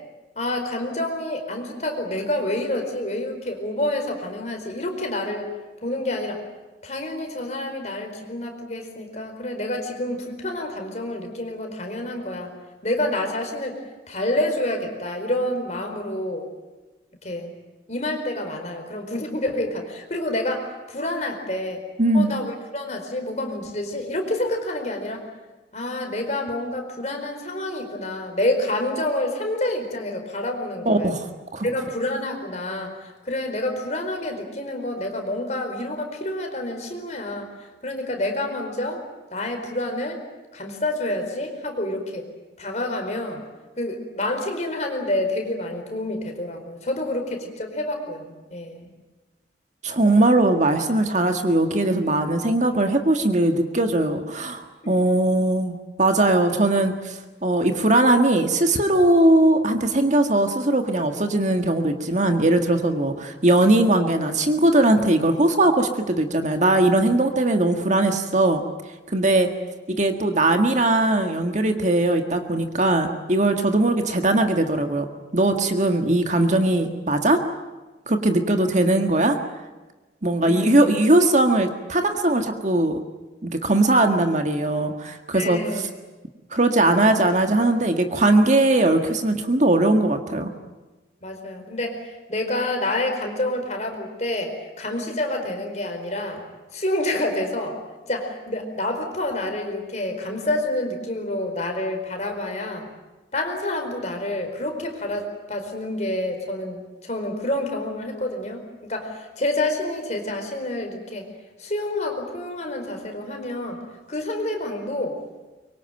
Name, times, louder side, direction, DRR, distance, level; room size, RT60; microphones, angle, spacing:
voice 1, 0.4-5.5 5.8-6.4 6.8-12.5 12.8-13.8 14.1-16.5 17.2-17.5 17.9-21.8 22.1-25.2 25.7-31.2 31.6-32.9 33.2-39.0 39.3-40.2 40.5-42.3 42.6-43.4 43.8-48.9 54.8-55.0 80.4-80.9 85.3-85.9 91.2-96.4 96.7-97.8 98.1-102.9 103.3-111.3 111.6-113.8 114.1-115.2, left 1 dB, 40° left, 4 dB, 4.7 m, -28 dB
voice 2, 22.0-22.3 30.9-31.7 49.8-68.6 69.1-69.5 69.9-75.1 75.3-77.4 78.1-79.4 80.2-83.0 83.4-85.8 86.5-90.5, right 2 dB, 40° right, 5 dB, 1.8 m, -20 dB
24.5 x 23.5 x 9.2 m, 1.2 s
head